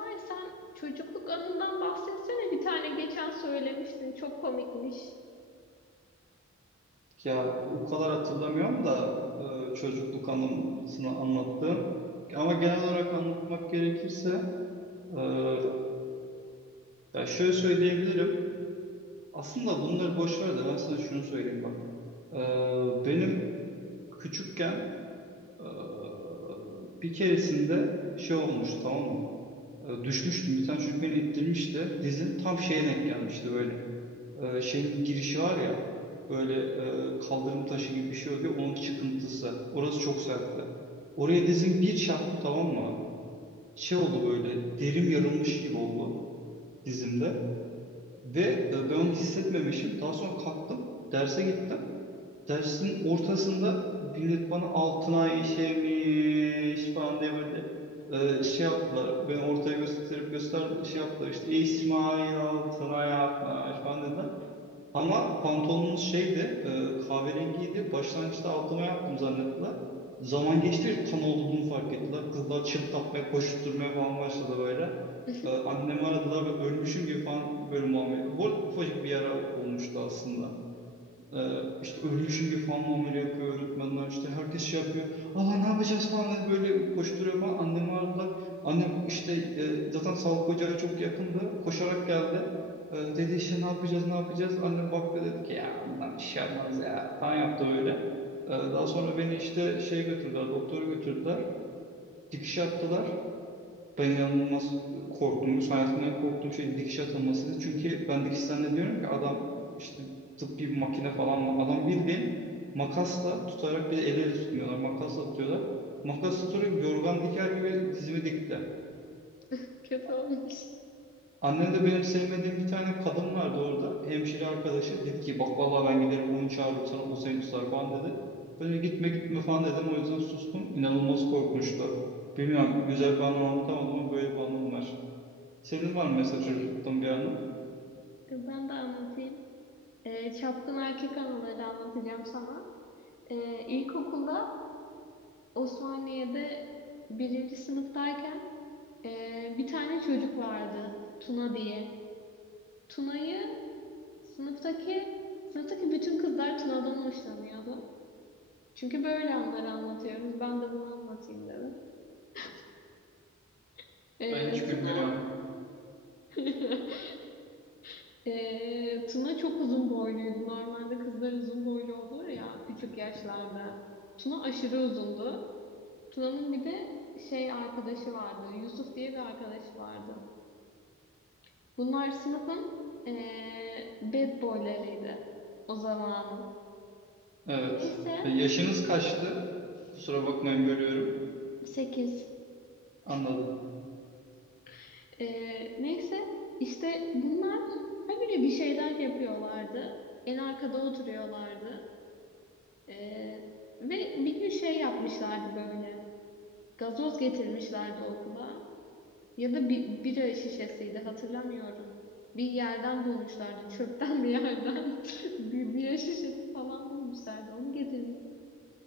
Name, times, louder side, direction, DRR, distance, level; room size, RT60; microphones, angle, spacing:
voice 1, 0.0-5.1 58.2-58.5 75.3-75.5 116.3-116.4 119.5-120.7 136.4-136.7 138.3-139.4 140.0-142.6 143.3-144.6 145.6-146.7 147.1-148.4 149.0-150.9 151.2-151.9 152.9-153.6 154.4-155.1 155.5-157.8 158.8-161.8 162.3-162.6 163.8-163.9 164.2-165.0 166.3-167.2 167.8-173.8 174.2-175.4 176.1-180.2 181.8-182.7 183.1-185.2 185.7-186.5 187.7-188.3 191.6-192.3 193.1-193.2 194.7-197.8 198.1-199.9 200.3-201.8 202.9-203.4 203.8-206.1 206.8-208.6 209.4-211.9 212.3-218.1, left 2 dB, 45° left, 4 dB, 0.8 m, -34 dB
voice 2, 7.2-11.9 12.3-14.4 15.1-15.8 17.1-18.3 19.3-21.7 22.3-23.4 24.2-24.8 25.6-27.9 28.2-29.2 29.8-33.8 34.3-35.8 36.3-40.7 41.2-43.0 43.8-46.1 46.9-47.4 48.2-50.8 51.1-51.8 52.5-57.6 58.1-64.3 64.9-69.8 70.2-74.9 75.4-80.5 81.3-88.3 88.6-92.5 92.9-98.0 98.5-101.4 102.3-103.1 104.0-109.4 109.7-110.1 110.4-112.3 112.7-115.6 116.0-118.6 121.4-128.2 128.6-131.9 132.4-134.9 135.6-137.4 164.3-165.2 172.3-172.4 187.5-187.8 188.2-189.4 190.0-191.1 193.1-193.5, right 1 dB, 35° right, 2 dB, 1.0 m, -30 dB
13.5 x 5.4 x 5.1 m, 2.4 s
head